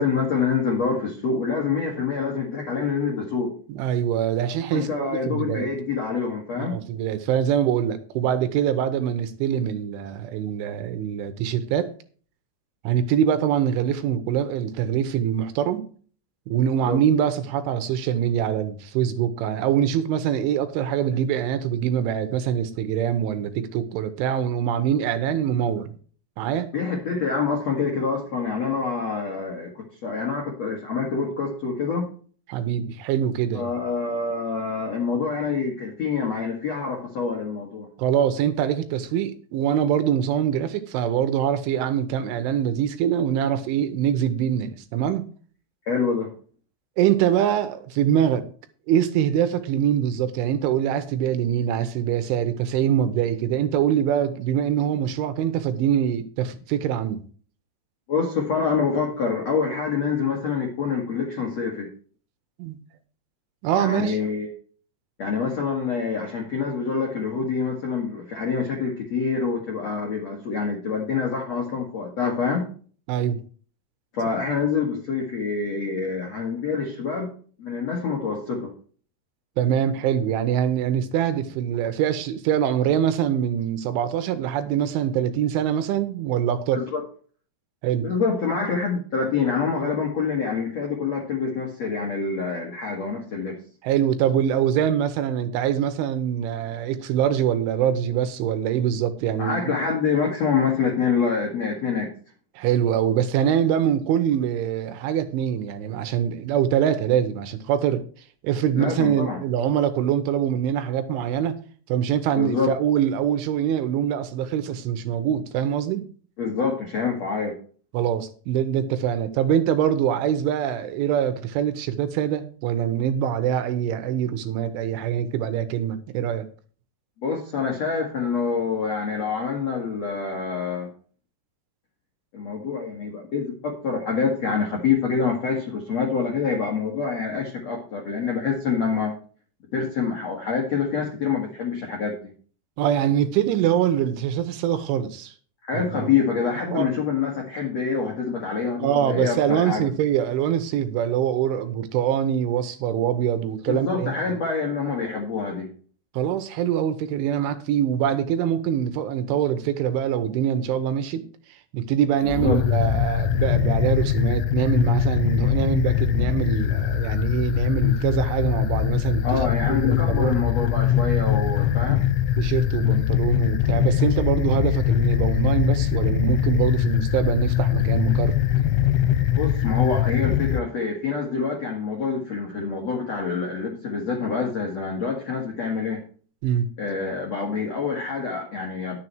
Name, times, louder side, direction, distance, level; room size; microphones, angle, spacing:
voice 1, 0.0-3.6 4.7-6.8 16.7-17.0 26.7-32.1 33.5-37.9 45.8-46.3 58.1-61.9 63.8-64.5 65.2-72.7 74.1-77.3 77.6-78.7 86.7-87.0 88.0-93.6 99.4-102.1 108.8-109.4 112.3-112.7 116.4-117.6 127.2-130.9 132.3-139.1 139.7-142.2 145.6-149.9 153.7-155.7 162.2-162.6 169.2-172.0 179.3-186.0 186.8-189.0, left 5 dB, 65° left, 1.6 m, -26 dB
voice 2, 3.7-5.7 6.6-11.9 12.8-15.9 16.5-25.9 26.4-26.7 32.5-33.7 38.0-45.3 47.0-48.4 48.9-57.2 62.6-62.8 63.6-64.2 73.1-73.4 79.6-86.8 87.8-88.1 93.8-99.8 102.6-108.0 108.4-111.6 111.9-116.1 117.9-126.5 142.8-145.3 145.7-146.1 146.7-146.9 148.8-154.1 156.1-161.2 161.7-169.4 169.7-170.4 172.4-178.3 186.4-186.7, right 9 dB, 80° right, 3.2 m, -24 dB
sound 1, 162.2-180.6, left 11 dB, 85° left, 3.4 m, -22 dB
11.0 x 7.0 x 4.5 m
omnidirectional pair, 5.8 m